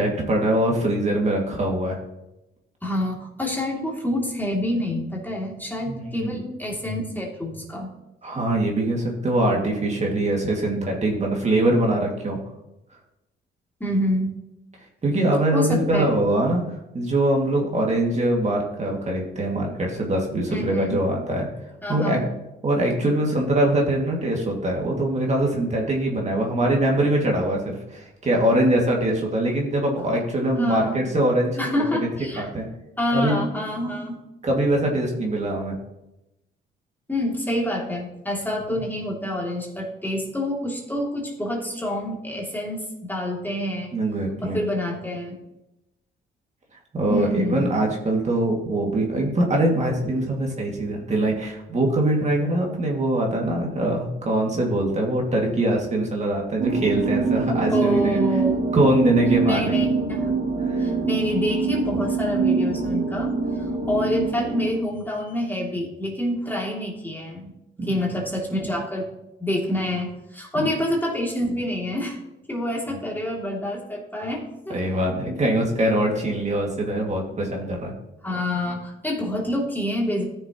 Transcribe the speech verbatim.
Effect पड़ रहा है और फ्रीजर में रखा हुआ है। हाँ, और शायद वो फ्रूट्स है भी नहीं, पता है? शायद केवल एसेंस है फ्रूट्स का। हाँ, ये भी कह सकते हो आर्टिफिशियली ऐसे सिंथेटिक बना फ्लेवर बना रखे हो। हम्म हम्म। क्योंकि आपने हो नोटिस सकता करा है। होगा ना, जो हम लोग ऑरेंज बार का खरीदते हैं मार्केट से दस बीस हम्म रुपए का जो हम्म। आता है, हाँ वो एक, हाँ। और एक्चुअल में संतरा का ना टेस्ट होता है, वो तो मेरे ख्याल से सिंथेटिक ही बना है, वो हमारी मेमोरी में चढ़ा हुआ है सिर्फ क्या ऑरेंज जैसा टेस्ट होता है, लेकिन जब आप एक्चुअल में हाँ मार्केट से ऑरेंज खरीद के खाते हैं, कभी हाँ हाँ हाँ। कभी वैसा टेस्ट नहीं मिला हमें। हम्म, सही बात है। ऐसा तो नहीं होता है ऑरेंज का टेस्ट, तो वो कुछ तो कुछ बहुत स्ट्रॉन्ग एसेंस डालते हैं और एग्जैक्टली। फिर बनाते हैं। और इवन हम्म। आजकल तो वो भी एक बार- अरे आइसक्रीम से हमें सही चीज़ दिलाई, वो कभी ट्राई करा आपने, वो आता ना अ, कौन से बोलते हैं वो टर्की आइसक्रीम सेलर आते हैं जो खेलते हैं ऐसा आइसक्रीम के ओ। कोन देने के नहीं बहाने। नहीं नहीं नहीं, देखिए बहुत सारा वीडियोस है उनका। और इनफैक्ट मेरे होम टाउन में है भी, लेकिन ट्राई नहीं किए हैं कि मतलब सच में जाकर देखना है। और मेरे पास इतना पेशेंस भी नहीं है कि वो ऐसा करे और बर्दाश्त कर पाए। सही बात है, कहीं उसका रॉड छीन लिया उससे तो है बहुत परेशान कर रहा है। हाँ नहीं, बहुत लोग किए हैं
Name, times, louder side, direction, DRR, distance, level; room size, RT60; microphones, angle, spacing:
voice 1, 0.0-2.0 5.9-6.4 8.2-12.4 15.0-21.5 21.9-22.2 22.6-32.1 32.4-32.7 33.1-33.4 34.4-35.8 38.7-38.8 43.9-44.6 46.7-58.2 58.7-59.8 60.6-60.9 67.8-67.9 70.5-70.7 74.7-77.9, right 1 dB, 35° right, -1 dB, 2.2 m, -23 dB
voice 2, 2.8-7.9 13.8-14.3 15.5-16.0 20.5-21.0 21.8-22.2 30.5-31.0 31.6-32.5 33.0-34.2 37.1-43.9 44.4-45.3 47.1-47.8 57.7-58.6 59.4-60.3 60.8-63.3 63.9-67.5 67.9-69.1 69.4-72.2 72.5-74.8 78.2-80.2, left 1 dB, 10° left, -2 dB, 2.7 m, -27 dB
sound 1, 56.6-64.7, right 4 dB, 55° right, 2.8 m, -24 dB
14.0 x 6.7 x 3.0 m, 0.92 s
cardioid pair, 90°, 20 cm